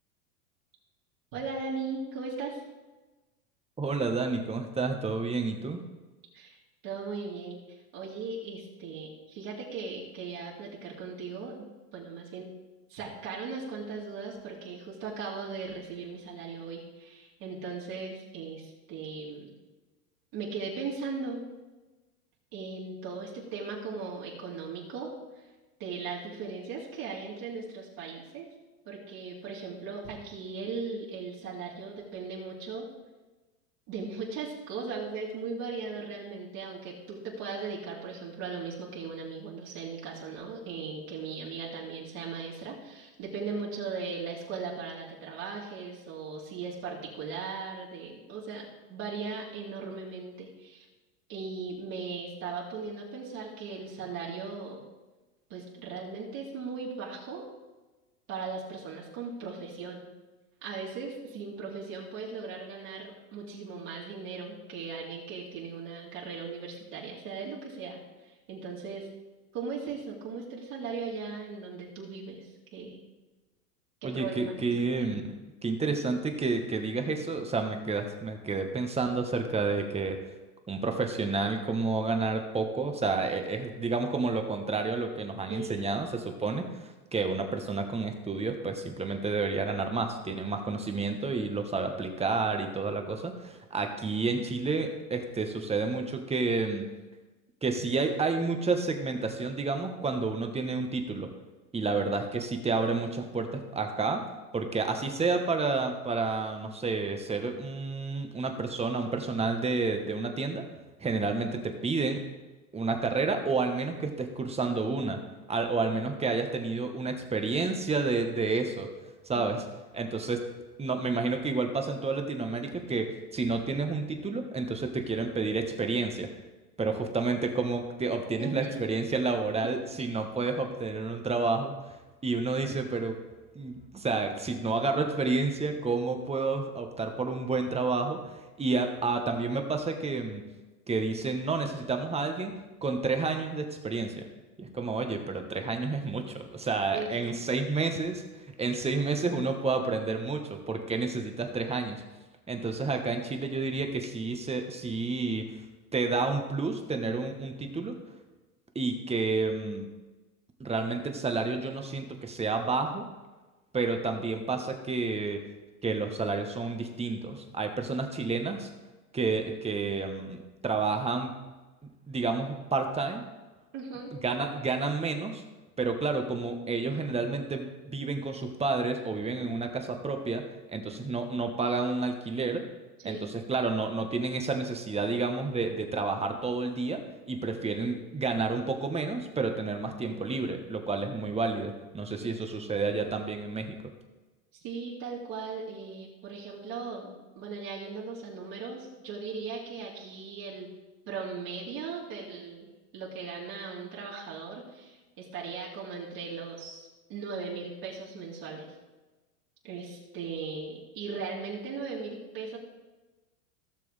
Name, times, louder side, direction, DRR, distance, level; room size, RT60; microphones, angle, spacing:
voice 1, 1.3-2.6 6.3-6.6 6.8-11.6 11.9-12.5 12.9-19.5 20.3-21.4 22.5-25.5 25.8-28.5 28.8-32.9 33.9-50.9 51.3-54.8 55.5-57.5 58.3-60.1 60.6-69.1 69.5-73.0 74.0-74.8 85.5-85.9 119.3-119.5 128.4-128.8 129.6-129.7 146.9-147.4 173.7-174.1 183.0-183.3 192.2-192.7 194.5-200.7 201.0-202.7 202.9-208.7 209.6-212.6, right 5 dB, 45° right, -5 dB, 3.2 m, -38 dB
voice 2, 3.8-5.8 74.0-75.2 75.6-80.2 80.7-86.6 87.1-96.9 97.6-101.3 101.7-104.2 104.5-110.6 111.0-112.2 112.7-115.2 115.5-118.9 119.3-119.6 119.9-120.4 120.8-126.3 126.8-132.0 132.2-133.2 133.5-138.3 138.6-140.4 140.9-142.5 142.8-144.2 144.6-148.2 148.6-152.0 152.5-155.5 155.9-158.0 158.7-159.9 160.6-163.1 163.7-165.4 165.8-168.7 169.1-171.3 172.1-173.2 174.1-175.4 175.8-180.4 180.7-182.6 183.0-193.8, right 3 dB, 15° right, 5 dB, 1.3 m, -30 dB
16.5 x 6.8 x 3.4 m, 1.2 s
hypercardioid pair, 105°, 47 cm